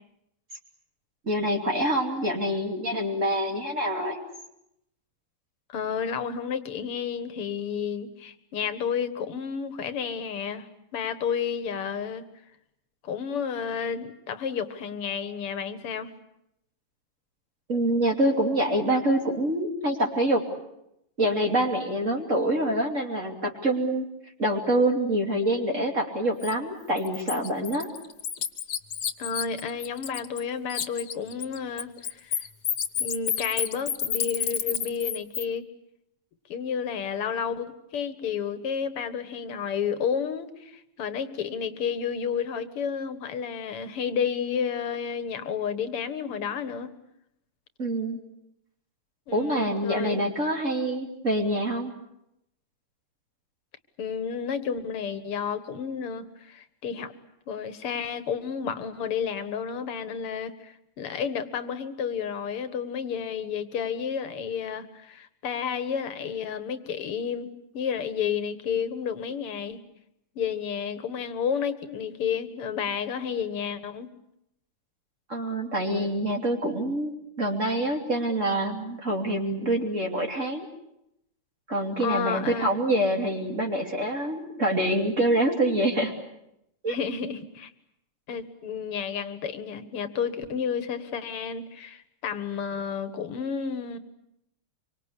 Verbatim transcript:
Dạo này khỏe không? Dạo này gia đình bà như thế nào rồi? Ờ, lâu rồi không nói chuyện nghe thì nhà tôi cũng khỏe re à. Ba tôi giờ cũng ờ, tập thể dục hàng ngày. Nhà bạn sao? Ừ, nhà tôi cũng vậy, ba tôi cũng hay tập thể dục. Dạo này ba mẹ lớn tuổi rồi đó nên là tập trung đầu tư nhiều thời gian để tập thể dục lắm, tại vì sợ bệnh á. Ờ, ê, giống ba tôi á, ba tôi cũng ờ, ừ, cai bớt bia bia này kia, kiểu như là lâu lâu cái chiều cái ba tôi hay ngồi uống rồi nói chuyện này kia vui vui thôi, chứ không phải là hay đi ờ, nhậu rồi đi đám như hồi đó nữa. Ừ. Ừ, Ủa mà dạo này rồi. bà có hay về nhà không? Ừ, nói chung là do cũng ờ, đi học rồi xa, cũng bận rồi đi làm đâu nữa ba, nên là lễ đợt ba mươi tháng tư vừa rồi á, tôi mới về về chơi với lại ờ, ba với lại ờ, mấy chị với lại dì này kia cũng được mấy ngày. Về nhà cũng ăn uống nói chuyện này kia. Rồi bà có hay về nhà không? Ờ, tại vì nhà tôi cũng gần đây á, cho nên là thường thì tôi đi về mỗi tháng. Còn khi nào ờ mà tôi à. không về thì ba mẹ sẽ gọi điện kêu réo tôi về. Ê, nhà gần tiện, nhà nhà tôi kiểu như xa xa, tầm ờ, cũng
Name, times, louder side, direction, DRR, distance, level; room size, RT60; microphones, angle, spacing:
voice 1, 1.2-4.2 17.7-20.4 21.2-24.1 24.4-27.9 47.8-48.2 49.3-51.9 75.3-77.1 77.4-80.6 81.7-86.1 86.8-86.9, right 1 dB, 35° right, 1 dB, 3.2 m, -26 dB
voice 2, 5.7-10.7 10.9-12.3 13.0-16.1 29.2-32.5 33.0-35.7 36.5-46.9 49.3-50.2 54.0-57.1 57.5-69.8 70.4-74.1 82.0-82.7 86.9-87.7 88.3-94.0, left 7 dB, 90° left, 11 dB, 2.4 m, -31 dB
Bird, 26.4-26.5 27.0-30.4 30.7-35.4, left 8 dB, 70° left, 2.1 m, -30 dB
26.0 x 24.0 x 8.2 m, 0.81 s
omnidirectional pair, 2.4 m